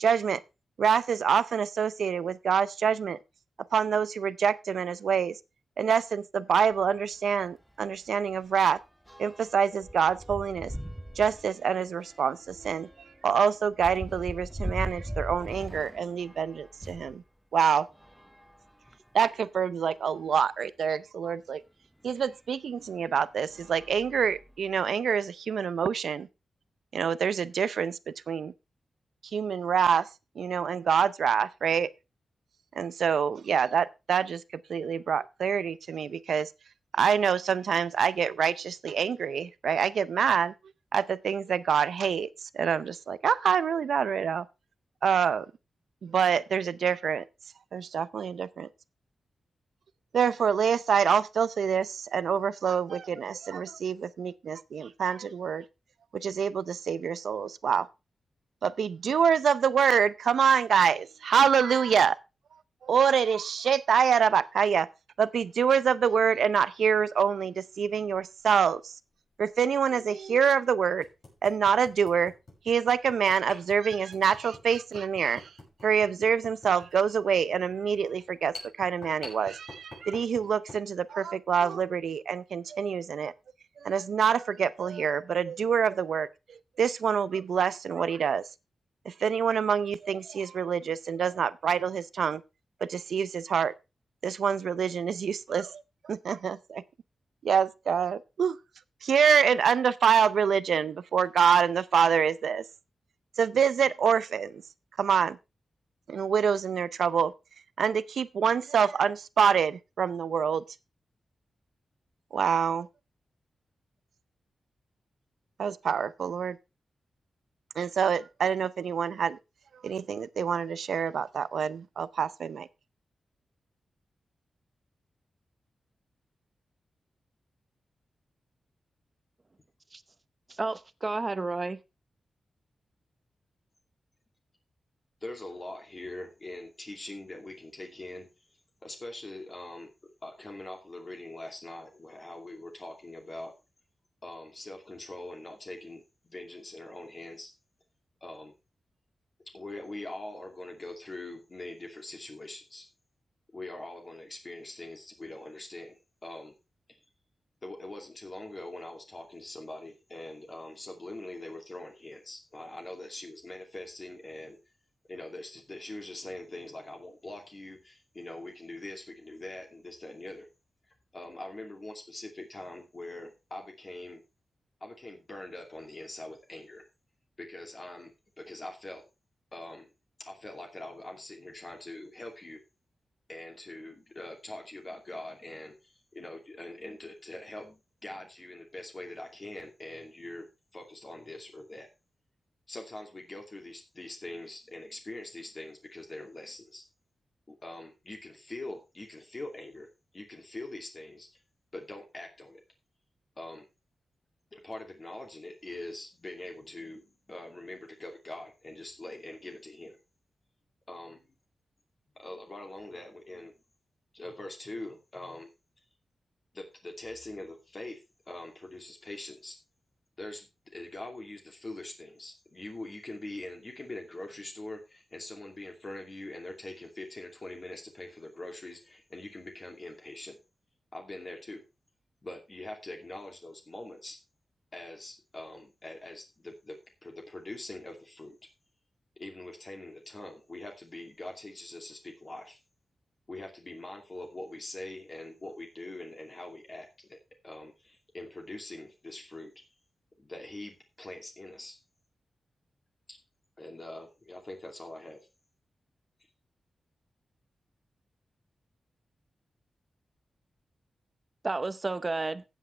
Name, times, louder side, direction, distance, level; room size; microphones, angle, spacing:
voice 1, 0.0-0.4 0.8-3.2 3.7-5.4 5.8-8.8 9.2-10.7 11.2-12.9 13.2-17.2 17.5-17.9 19.1-21.6 22.0-26.3 26.9-28.0 28.3-28.5 29.3-30.1 30.4-31.9 32.8-34.4 34.7-36.5 36.9-40.5 40.9-44.5 45.0-45.5 46.0-47.3 47.7-48.7 50.1-55.7 56.1-57.9 58.6-62.2 62.8-64.9 65.2-68.9 69.4-71.1 71.4-72.3 72.7-75.5 75.8-83.3 83.8-88.5 89.1-92.4 92.8-93.7 94.2-96.8 97.4-98.6 99.0-102.6 103.4-104.6 105.0-105.4 106.1-107.3 107.8-110.6 112.3-112.9 115.6-116.6 117.8-119.4 119.8-122.7, right 7 dB, 85° right, 0.5 m, -26 dB
sound 1, 6.7-6.9 7.2-7.4 7.7-17.2 17.9-19.2 19.9-20.0 20.3-20.4 22.1-22.2 22.8-23.1 23.5-24.7, equal, 5° right, 0.7 m, -41 dB
sound 2, 68.0-68.3 69.7-69.8 70.4-70.5 71.0-80.9, left 2 dB, 55° left, 6.5 m, -48 dB
voice 2, 130.6-131.8 261.4-262.4, right 3 dB, 35° right, 0.8 m, -31 dB
voice 3, 135.2-138.3 138.8-139.9 140.2-143.5 144.2-147.5 148.2-148.5 149.5-152.9 153.5-156.5 156.9-157.0 157.6-164.6 165.1-170.5 171.1-174.2 174.8-176.8 177.4-179.0 179.5-179.9 180.2-182.6 183.3-190.5 190.7-191.9 192.7-196.8 197.5-199.9 200.1-201.4 201.7-202.6 203.4-203.7 204.5-210.0 210.9-211.2 212.2-213.5 214.1-215.5 216.5-219.6 220.2-230.4 230.9-231.6 232.2-234.2 234.7-238.3 239.2-242.6 243.3-247.2 247.4-249.5 250.2-251.8 253.1-253.2 253.6-255.2, left 2 dB, 35° left, 2.6 m, -43 dB
15.0 x 8.3 x 3.3 m
wide cardioid pair, 90°, 0 cm